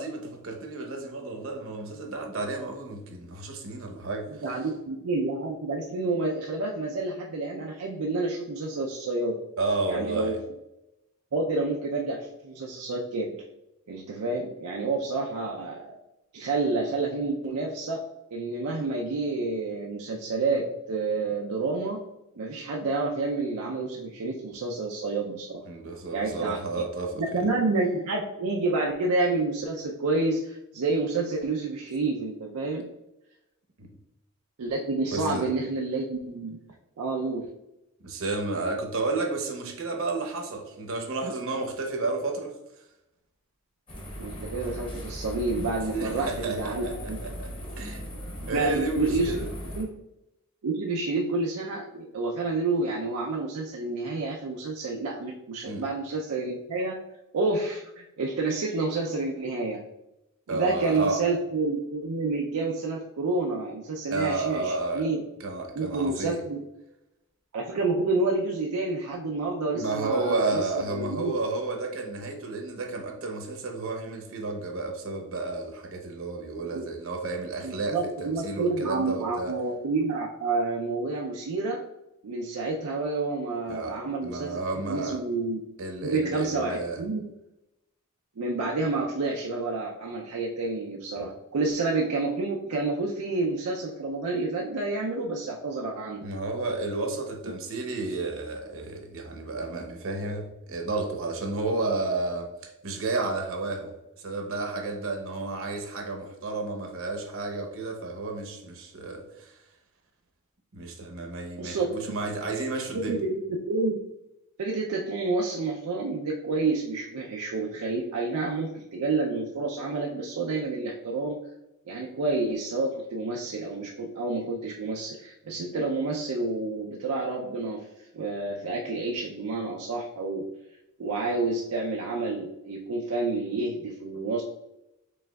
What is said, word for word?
زي ما انت فكرتني بالذي مضى، والله ما هو المسلسل ده عدى عليه معقول يمكن عشر سنين ولا حاجه. يعني سنين، لا عارف بقالي سنين، وما خلي بالك ما زال لحد الان انا احب ان انا اشوف مسلسل الصياد. اه يعني والله. لو فاضي انا ممكن ارجع اشوف مسلسل الصياد كامل. انت فاهم؟ يعني هو بصراحه خلى خلى فيه منافسه، ان مهما جه مسلسلات آه، دراما مفيش حد هيعرف يعمل اللي عمله يوسف الشريف في مسلسل الصياد بصراحه. بس يعني بصراحه اتفق يعني. اتمنى ان حد يجي بعد كده يعمل مسلسل كويس زي مسلسل يوسف الشريف. انت فاهم؟ لكن بس صعب ان احنا نلاقي. اه نقول. بس هي- انا كنت اقول لك، بس المشكله بقى اللي حصل، انت مش ملاحظ ان هو مختفي بقاله فتره؟ انت كده دخلت في الصميم بعد ما فرحت الزعامه. هي لا دي يوسف المشكله. يوسف الشريف كل سنه هو فعلا له، يعني هو عمل مسلسل النهايه اخر مسلسل، لا مش مش بعد مم. مسلسل النهايه. اوف، انت نسيتنا مسلسل النهايه. ده اه كان مسلسل اه من كام سنه في كورونا، مسلسل النهايه اه آه، ألفين وعشرين. كان كان عظيم. مسلسل على فكره المفروض ان هو ليه جزء تاني لحد النهارده ما ولسه هو ما لسه ما هو هو ده كان نهايته، لان ده كان اكتر مسلسل هو عمل فيه ضجة بقى، بسبب بقى الحاجات اللي هو بيقولها، زي ان هو فاهم الاخلاق في بالظبط. التمثيل بنتكلم والكلام ده عن عن وبتاع. مواضيع عن مواضيع مثيرة. من ساعتها بقى هو ما آه، عمل مسلسل ما تاني ما اسمه ال كوفيد ال ال خمسة وعشرين. من بعدها ما طلعش بقى ولا عمل حاجة تاني بصراحة. كل السنة بي- كان المفروض كان المفروض في مسلسل في رمضان اللي فات ده يعمله، بس اعتذر عنه. ما هو الوسط التمثيلي آه، آه، يعني بقى ما فاهم ضغطه، علشان هو مش جاي على هواه، بسبب بقى حاجات بقى ان هو عايز حاجة محترمة ما فيهاش حاجة وكده، فهو مش مش مش ما, ما ما بص، يحبوش، هم عايز عايزين يمشوا الدنيا. فكرة أنت تكون ممثل محترم ده كويس مش وحش، وبتخليك أي نعم ممكن تقلل من فرص عملك، بس هو دايما الاحترام يعني كويس، سواء كنت ممثل أو مش كنت أو ما كنتش ممثل. بس أنت لو ممثل وبتراعي ربنا في, في أكل عيشك بمعنى أصح، أو وعاوز تعمل عمل يكون فني يهدف إنه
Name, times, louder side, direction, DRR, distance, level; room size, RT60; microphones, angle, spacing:
voice 1, 0.0-4.4 9.6-10.4 25.7-27.4 33.8-33.9 35.1-35.5 38.0-42.5 45.9-48.1 48.5-49.5 55.7-55.8 60.5-61.2 64.1-65.1 65.4-66.4 69.7-79.6 83.7-85.2 85.8-87.0 91.2-91.3 96.2-109.5 110.7-113.2, right 3 dB, 65° right, 2 dB, 0.8 m, -32 dB
voice 2, 4.4-9.3 9.9-10.4 11.3-13.4 13.9-16.0 16.3-22.0 22.4-25.6 26.1-26.6 27.2-32.9 34.6-36.6 37.0-37.5 44.2-47.2 48.5-49.3 49.7-49.9 50.6-57.0 57.3-59.8 60.5-65.2 65.8-66.6 67.5-71.4 76.6-76.9 77.6-81.8 82.2-85.6 86.0-87.2 88.4-96.2 111.6-111.8 112.9-113.3 113.7-114.0 114.6-121.4 121.9-127.8 128.1-130.4 131.0-134.4, right 3 dB, 90° right, -1 dB, 0.5 m, -29 dB
sound 1, 43.9-49.8, equal, 25° left, 0.8 m, -38 dB
5.2 x 3.4 x 2.3 m, 0.90 s
head